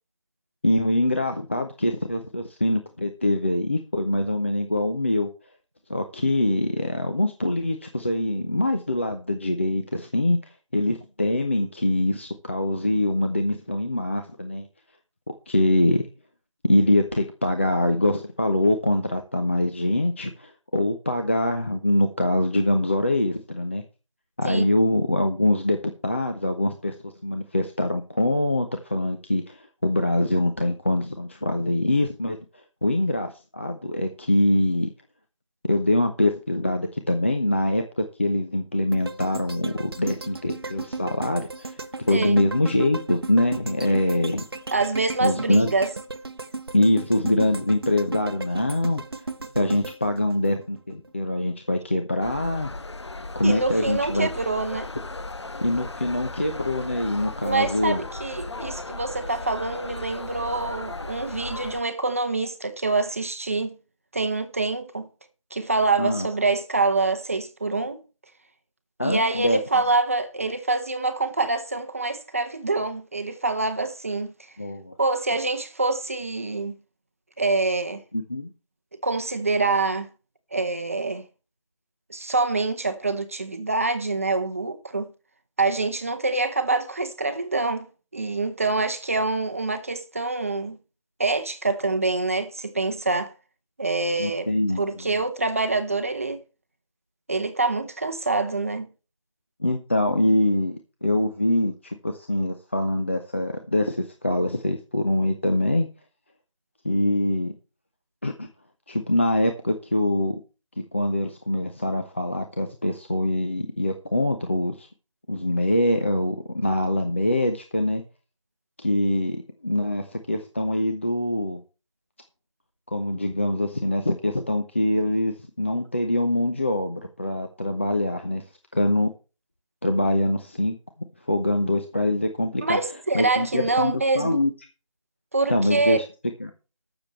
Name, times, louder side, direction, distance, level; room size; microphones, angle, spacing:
voice 1, 0.6-5.3 5.9-10.4 10.7-14.7 15.3-16.0 16.7-23.8 24.4-25.8 26.0-26.9 27.2-32.4 32.8-34.9 35.7-41.8 42.1-44.4 45.2-45.7 46.7-49.0 49.6-52.7 53.3-54.3 55.6-58.0 66.0-66.3 69.0-69.6 74.6-74.9 78.1-78.5 94.2-94.8 99.6-105.9 106.8-107.5 108.2-108.5 108.9-110.4 110.9-114.9 115.3-118.0 118.8-121.6 122.9-128.4 128.7-129.1 129.8-130.7 131.3-132.8 133.1-134.5 135.5-136.0 136.4-136.5, left 1 dB, 25° left, 0.6 m, -24 dB
sound 1, 38.9-51.1 51.5-51.6, right 3 dB, 50° right, 0.9 m, -35 dB
voice 2, 44.7-45.9 53.4-54.9 57.4-63.7 64.1-65.1 65.5-68.0 69.0-74.3 75.0-76.7 77.4-78.0 79.0-80.1 80.5-81.2 82.1-85.1 85.6-87.9 88.1-90.8 91.2-93.3 93.8-94.5 94.8-96.4 97.3-98.9 132.6-134.4 135.3-136.0, right 3 dB, 25° right, 0.9 m, -25 dB
sound 2, 52.2-61.8, left 2 dB, 60° left, 0.9 m, -36 dB
20.0 x 7.0 x 3.1 m
figure-of-eight pair, 170°, 17 cm